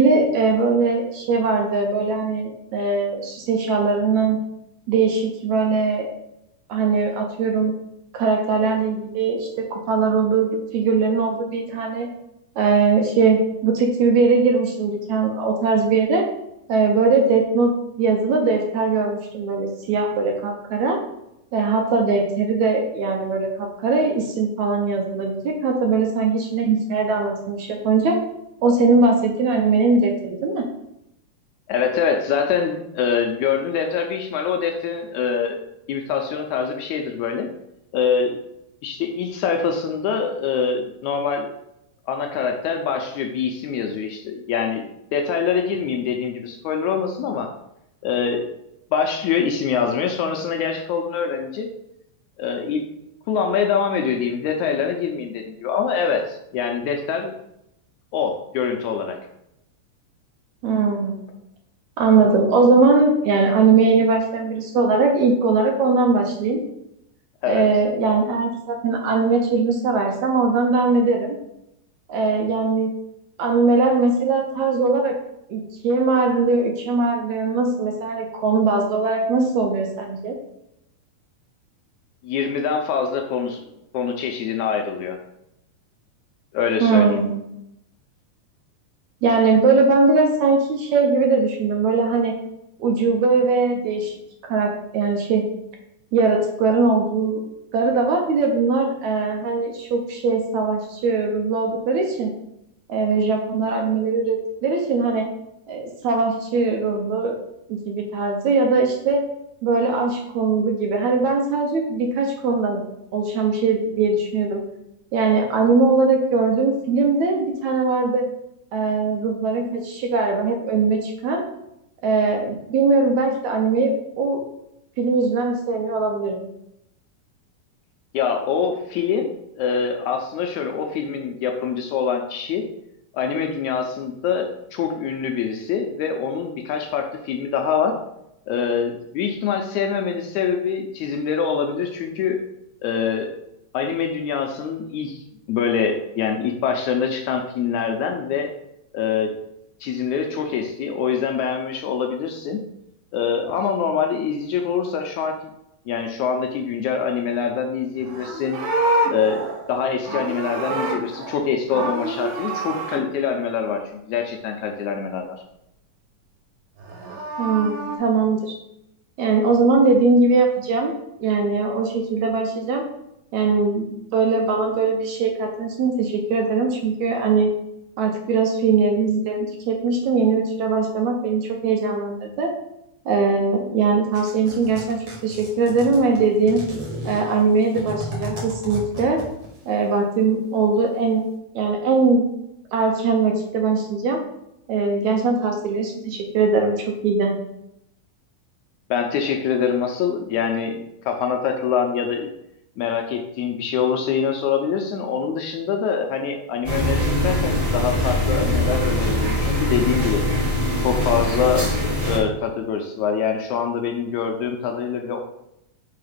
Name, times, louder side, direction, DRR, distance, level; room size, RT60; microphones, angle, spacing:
voice 1, 0.0-4.4 4.9-6.1 6.7-7.7 8.1-12.1 12.6-16.3 16.7-17.7 18.0-21.0 21.5-28.2 28.6-30.7 60.6-61.2 62.0-66.6 67.5-71.4 72.1-72.9 73.4-75.2 75.5-80.4 86.8-87.3 89.2-92.3 92.8-94.1 94.4-95.5 96.1-97.4 97.7-102.3 102.9-105.3 105.7-107.4 107.7-109.2 109.6-112.8 113.1-114.6 115.1-118.3 118.7-121.5 122.0-124.4 125.0-126.4 167.4-168.6 169.2-170.9 171.2-172.9 173.3-177.5 178.0-182.5 183.1-186.6 187.0-189.2 189.7-191.2 191.6-192.3 192.7-194.2 194.7-197.3, right 4 dB, 75° right, 2 dB, 1.9 m, -20 dB
voice 2, 31.7-35.6 35.9-37.5 37.9-38.4 38.8-41.6 42.1-47.5 48.0-48.5 48.9-51.7 52.4-52.8 53.3-57.4 58.1-59.2 67.4-67.7 82.2-83.6 83.9-85.2 86.5-87.2 128.1-129.3 129.6-132.6 133.1-138.0 138.5-142.4 142.8-143.3 143.7-145.2 145.5-148.5 148.9-149.3 149.8-152.6 153.1-155.4 155.9-158.6 159.1-165.4 198.9-200.8 201.1-202.3 202.8-210.2 210.8-211.7 212.0-215.2, left 7 dB, 80° left, 4 dB, 1.8 m, -24 dB
Livestock farm animals working animals, 158.0-161.4 161.7-163.0 166.8-168.0, right 2 dB, 90° right, 2.8 m, -26 dB
sound 1, 184.1-189.6, equal, 40° right, 2.2 m, -34 dB
sound 2, 206.6-212.2, left 1 dB, 25° right, 1.3 m, -22 dB
4.7 x 4.7 x 5.0 m, 0.80 s
omnidirectional pair, 3.8 m